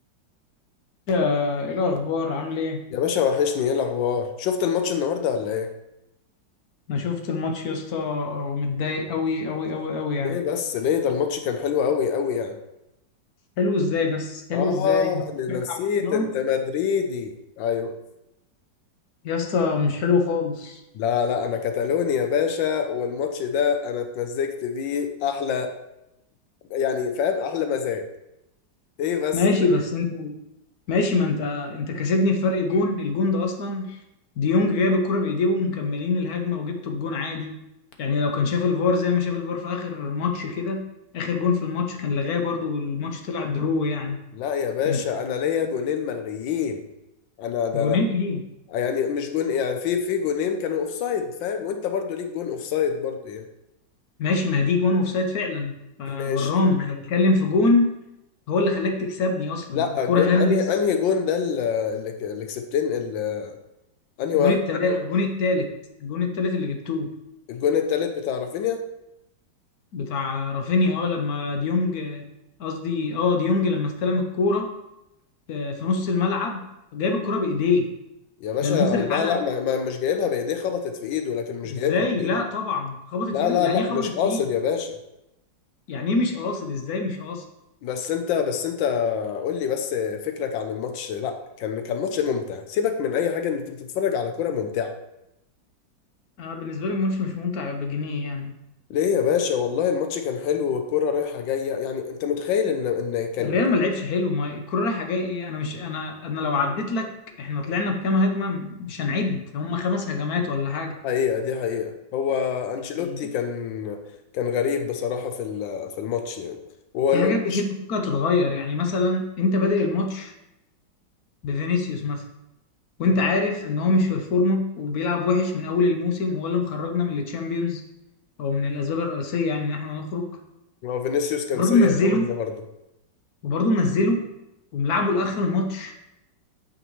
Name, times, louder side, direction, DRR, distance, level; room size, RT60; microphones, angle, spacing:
voice 1, 1.1-2.8 6.9-10.4 13.6-15.2 15.5-16.3 19.2-20.8 29.3-30.3 30.9-34.0 34.4-37.6 38.0-40.8 41.1-44.2 44.9-45.0 47.7-48.4 54.2-55.7 56.0-57.9 58.5-60.6 64.3-65.7 66.0-67.1 69.9-72.2 72.6-74.7 75.5-76.6 76.9-77.9 78.6-79.4 81.7-84.4 85.9-87.4 96.4-98.5 103.4-107.1 107.4-111.0 113.0-113.2 117.1-120.3 121.4-122.2 123.0-127.8 128.4-130.4 131.5-132.3 133.4-134.3 134.7-135.9, left 3 dB, 60° left, 4 dB, 1.1 m, -24 dB
voice 2, 2.9-5.7 10.2-12.6 14.5-17.9 20.9-25.7 26.7-28.0 29.0-29.6 44.3-46.9 47.4-48.0 48.7-53.4 56.1-56.5 59.7-63.6 64.2-64.6 67.5-68.8 78.4-82.3 83.3-85.0 87.8-94.9 98.9-103.6 111.0-114.0 114.3-116.6 116.9-117.6 123.1-123.2 130.8-132.5, left 7 dB, 80° left, 6 dB, 1.4 m, -25 dB
8.6 x 5.2 x 3.1 m, 0.88 s
omnidirectional pair, 2.0 m